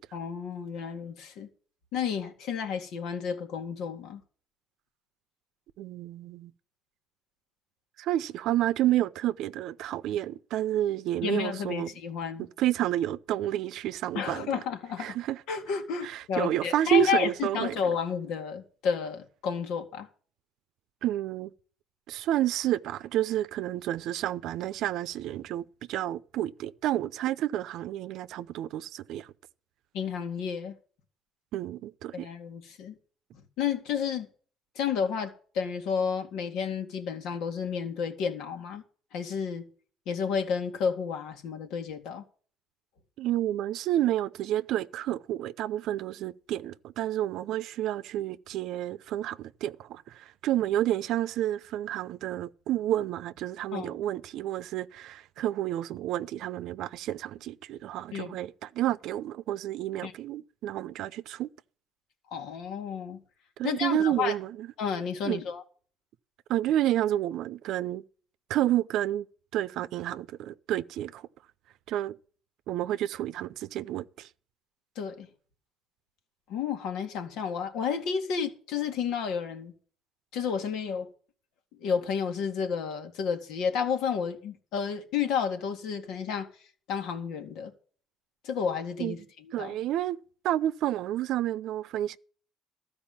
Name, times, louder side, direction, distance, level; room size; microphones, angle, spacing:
voice 1, 0.1-1.5 1.9-4.2 11.2-12.5 14.1-15.2 15.5-20.1 29.9-30.8 32.1-33.0 33.6-34.3 34.8-38.8 39.1-39.6 40.1-42.2 53.7-53.9 58.1-58.4 60.0-60.1 62.3-63.2 63.6-64.3 64.8-65.6 75.0-75.3 76.5-79.7 80.3-81.1 81.8-86.5 86.9-87.7 88.4-89.2 89.5-89.7, left 6 dB, 75° left, 2.1 m, -31 dB
voice 2, 5.8-6.5 8.0-11.9 12.4-14.6 15.0-15.4 16.0-17.8 21.0-21.5 22.1-29.3 31.5-32.3 43.2-61.5 63.6-64.7 65.2-65.4 66.5-68.0 68.5-69.3 69.5-71.3 71.9-72.1 72.7-74.3 89.0-89.1 89.5-90.2 90.4-92.2, right 12 dB, 70° right, 0.6 m, -30 dB
13.5 x 4.8 x 8.6 m
cardioid pair, 120°, 0 cm